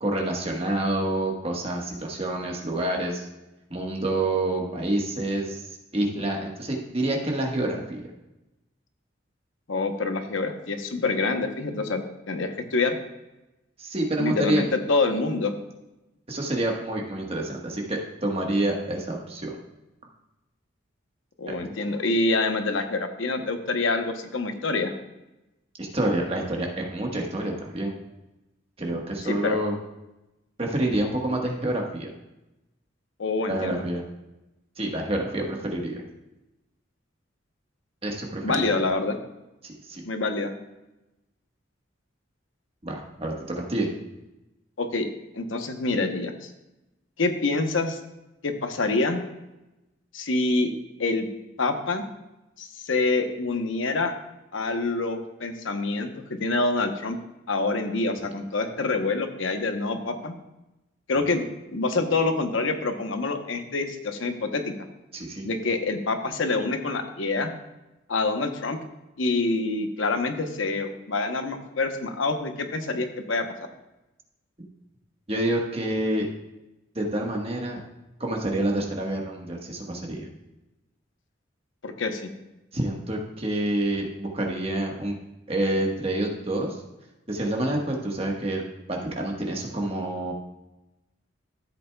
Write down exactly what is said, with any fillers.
correlacionado, cosas, situaciones, lugares, mundo, países, islas. Entonces diría que la geografía. Oh, pero la geografía es súper grande, fíjate, o sea, tendrías que estudiar Sí, pero me gustaría, literalmente todo el mundo. eso sería muy, muy interesante, así que tomaría esa opción. Oh, Eh, entiendo. Y además de la geografía, ¿no te gustaría algo así como historia? Historia, la historia es mucha historia también. Creo que Sí, pero... solo preferiría un poco más de geografía. Oh, La entiendo. geografía. Sí, la geografía preferiría. Eso Válido, preferiría. la verdad. Sí, sí. Muy válido. Va, ahora te toca a ti. Ok, entonces mira, Elías, ¿qué piensas que pasaría si el Papa se uniera a los pensamientos que tiene Donald Trump ahora en día? O sea, con todo este revuelo que hay del nuevo Papa, creo que va a ser todo lo contrario, pero pongámoslo en esta situación hipotética, Sí, de sí. que el Papa se le une con la idea a Donald Trump y claramente se va a ganar más fuerza, más auge. ¿Qué pensarías que pueda pasar? Yo digo que de tal manera comenzaría la Tercera Guerra Mundial, si eso pasaría. ¿Por qué sí? Siento que buscaría un, eh, entre ellos dos. De cierta manera, pues tú sabes que el Vaticano tiene eso como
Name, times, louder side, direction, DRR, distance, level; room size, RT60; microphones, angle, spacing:
voice 1, 0.0-3.3 3.7-5.7 5.9-8.0 13.8-14.6 16.3-19.6 21.5-21.6 25.8-28.0 28.8-29.8 30.6-32.1 33.5-34.0 34.8-36.0 38.0-38.9 39.6-40.0 42.8-43.9 65.1-65.5 75.3-76.3 76.9-77.8 78.2-80.3 82.7-85.1 85.5-86.8 87.3-88.6 88.9-90.3, right 1 dB, 30° right, 0 dB, 1.3 m, -28 dB
voice 2, 9.7-13.0 14.2-15.6 21.4-24.9 29.3-29.6 33.2-33.8 38.4-39.2 40.0-40.5 44.8-45.1 45.3-46.5 47.2-48.0 48.4-49.2 50.1-50.7 51.0-51.3 51.6-52.1 52.6-54.1 54.5-56.1 56.4-57.2 57.5-60.3 61.1-64.7 65.4-67.5 68.1-68.8 69.2-73.5 81.8-82.3, left 3 dB, 80° left, 6 dB, 0.9 m, -26 dB
13.5 x 7.9 x 2.3 m, 0.97 s
head